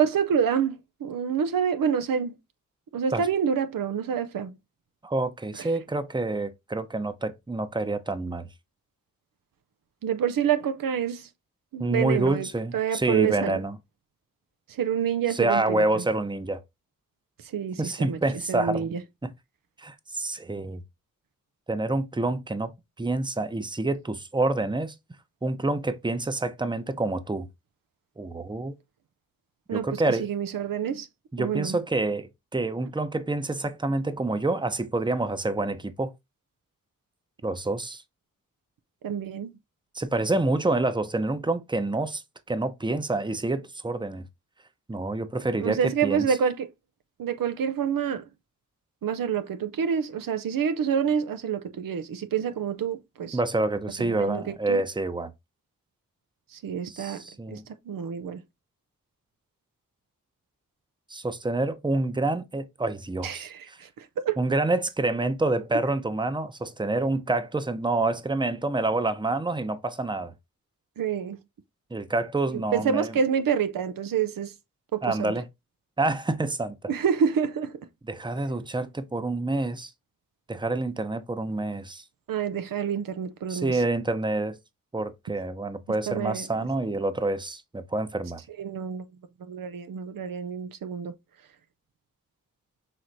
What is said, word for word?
Está cruda, mm, no sabe, bueno, o sea o sea, está Las bien dura, pero no sabe feo. okey, sí, creo que creo que no te no caería tan mal. De por sí la coca es Muy veneno y dulce, todavía sí, ponle sal. veneno. Ser un ninja, Sí, ser un a huevo pirata. ser un ninja, Sí, sí está sin machín ser un pensar. ninja. Sí, tener un clon que no piensa y sigue tus órdenes, un clon que piensa exactamente como tú. Oh, yo No, creo pues que que haré sigue mis órdenes. yo Uy, no. pienso que que un clon que piense exactamente como yo, así podríamos hacer buen equipo, los dos. También. Se parecen mucho, ¿eh? Las dos, tener un clon que no s que no piensa y sigue tus órdenes. No, yo preferiría Pues que es que, pues, de piense. cualquier de cualquier forma va a hacer lo que tú quieres. O sea, si sigue tus órdenes, hace lo que tú quieres. Y si piensa como tú, Va a pues, ser lo que tú va a sí, hacer lo mismo ¿verdad? que Eh, tú. sí, igual. Sí, está Sí. está como igual. Sostener un gran e ay, Dios. Un gran excremento de perro en tu mano, sostener un cactus en no, excremento, me lavo las manos y no pasa nada. Sí. Y el cactus, Y no, pensemos que me es mi perrita, entonces es popo santo. ándale. Ah, santa. Dejar de ducharte por un mes, dejar el Internet por un mes. Ay, dejar el Internet por un Sí, el mes. Internet, porque, bueno, puede Está ser más re sano y el otro es, me puedo enfermar. Sí, no, no, no, no duraría, no duraría ni un segundo.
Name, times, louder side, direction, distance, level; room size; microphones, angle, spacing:
voice 1, 0.0-2.3 2.9-4.5 5.6-5.7 10.0-11.3 11.7-12.5 12.7-13.6 14.7-16.0 17.5-18.2 18.5-19.0 29.7-31.1 31.4-31.8 39.0-39.5 45.6-46.7 47.2-48.2 49.0-53.4 54.0-54.8 56.5-57.2 57.5-58.4 63.2-64.4 71.0-71.4 72.7-74.5 74.9-75.3 76.9-77.7 82.3-83.8 86.1-86.5 88.6-89.0 89.5-91.1, right 7 dB, 85° right, 0.5 m, -27 dB
voice 2, 5.0-8.5 11.8-13.8 15.3-16.6 17.8-18.9 19.2-19.3 19.8-20.8 21.7-22.7 23.0-24.9 25.4-27.5 28.2-28.7 29.7-30.3 31.3-36.1 37.4-38.0 39.9-42.2 42.5-44.3 44.9-46.3 53.3-55.3 56.9-57.6 61.1-63.8 64.4-70.3 71.9-73.1 75.0-75.5 76.0-76.8 78.1-79.9 80.5-82.0 83.5-84.6 84.9-88.4, right 2 dB, 15° right, 0.7 m, -27 dB
5.9 x 3.1 x 2.6 m
cardioid pair, 40°, 33 cm